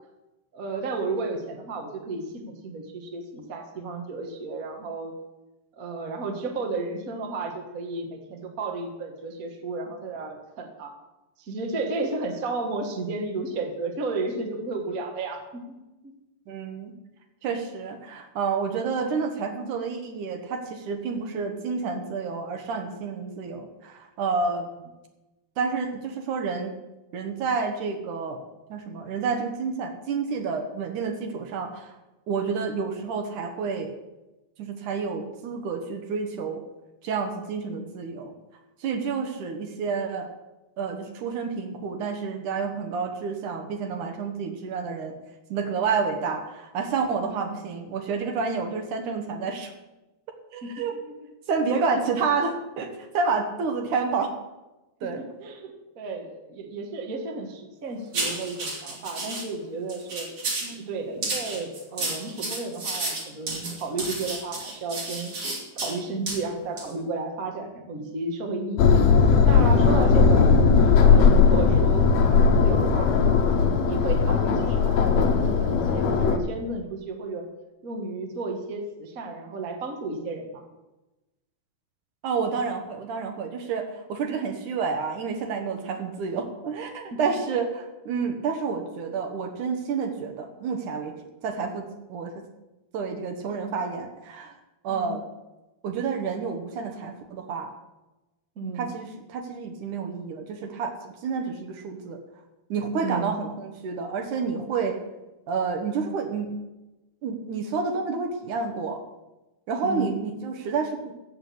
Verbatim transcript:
呃，但我如果有钱的话，我就可以系统性的去学习一下西方哲学，然后，呃，然后之后的人生的话，就可以每天就抱着一本哲学书，然后在那儿啃它。其实这这也是很消磨时间的一种选择，之后的人生就不会无聊了呀。嗯，确实，呃，我觉得真的财富自由的意义，它其实并不是金钱自由，而是让你心灵自由。呃，但是就是说人，人在这个叫什么？人在这个经济经济的稳定的基础上，我觉得有时候才会，就是才有资格去追求这样子精神的自由。所以这就使一些呃，就是出身贫苦，但是人家有很高志向，并且能完成自己志愿的人，显得格外伟大啊。像我的话不行，我学这个专业，我就是先挣钱再说，先别管其他的，先把肚子填饱。对，对，也也是也是很实现实的一种想法，但是我觉得是是对的，因为呃，我们普通人的话，可能考虑这些的话，还是要先考虑生计，然后再考虑未来发展，然后以及社会意义。那说到这个，如果说自由的话，你会考虑就是把钱捐赠出去，或者用于做一些慈善，然后来帮助一些人吗？哦，我当然会，我当然会。就是我说这个很虚伪啊，因为现在没有财富自由，但是，嗯，但是我觉得，我真心的觉得，目前为止，在财富，我是作为这个穷人发言，呃，嗯我觉得人有无限的财富的话，它其嗯实是它其实已经没有意义了，就是它现在只是一个数字，你会感到嗯很空虚的，而且你会，呃，你就是会你你你所有的东西都会体验过，然后你嗯。你就实在是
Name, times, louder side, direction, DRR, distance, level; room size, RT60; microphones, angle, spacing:
voice 1, 0.5-5.1 5.8-10.9 11.4-15.8 16.0-16.1 37.6-37.9 47.4-47.7 50.6-50.8 51.6-51.7 55.4-60.3 60.7-65.3 65.8-69.0 69.4-70.5 71.0-73.1 73.9-77.4 77.8-80.6 87.1-87.2 94.9-95.1 98.5-98.9 103.0-103.3 109.8-110.1, right 3 dB, 85° right, 3 dB, 0.7 m, -33 dB
voice 2, 16.5-16.9 17.4-24.7 25.6-26.8 27.1-28.4 28.7-31.9 32.3-33.9 34.6-36.6 37.0-38.3 38.8-40.3 40.8-45.1 45.5-49.7 50.5-51.0 51.5-54.3 55.0-55.3 60.6-60.9 82.2-92.5 92.9-94.5 94.8-95.2 95.8-97.7 98.8-102.2 102.7-105.0 105.5-106.5 107.2-109.0 109.7-111.1, right 5 dB, 65° right, 5 dB, 2.3 m, -29 dB
sound 1, 58.1-59.4 59.9-60.7 61.2-65.9 66.3-66.4 66.8-66.9, right 2 dB, 40° right, 4.0 m, -31 dB
London Underground, 68.8-76.4, left 5 dB, 85° left, 1.5 m, -18 dB
14.0 x 6.3 x 8.4 m, 1.0 s
omnidirectional pair, 4.6 m